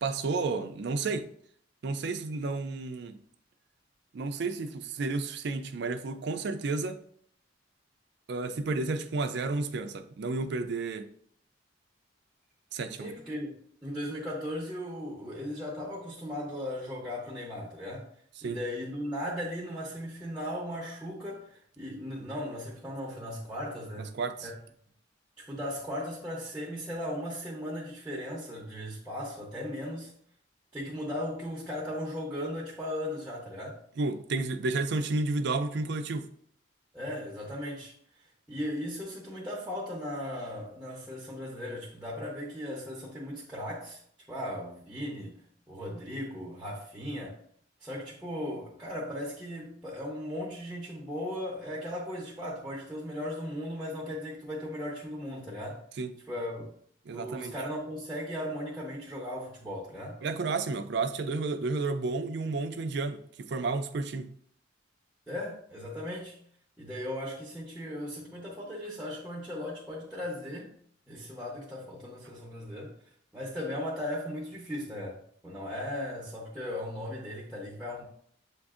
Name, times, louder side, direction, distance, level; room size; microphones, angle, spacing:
voice 1, 0.0-1.3 1.8-3.2 4.1-7.0 8.3-11.1 12.7-13.1 18.4-18.6 24.1-24.5 34.0-36.3 56.0-56.1 57.1-57.5 60.2-64.3, right 3 dB, 60° right, 0.4 m, -31 dB
voice 2, 13.0-13.5 13.8-18.1 18.4-24.1 24.4-24.5 25.4-30.1 30.7-33.8 36.9-37.9 38.5-44.0 44.3-45.4 45.7-47.4 47.8-55.8 56.3-56.7 57.1-60.2 65.3-66.4 66.8-70.7 71.1-72.9 73.3-78.0, left 1 dB, 5° right, 0.8 m, -37 dB
7.6 x 2.6 x 2.4 m
head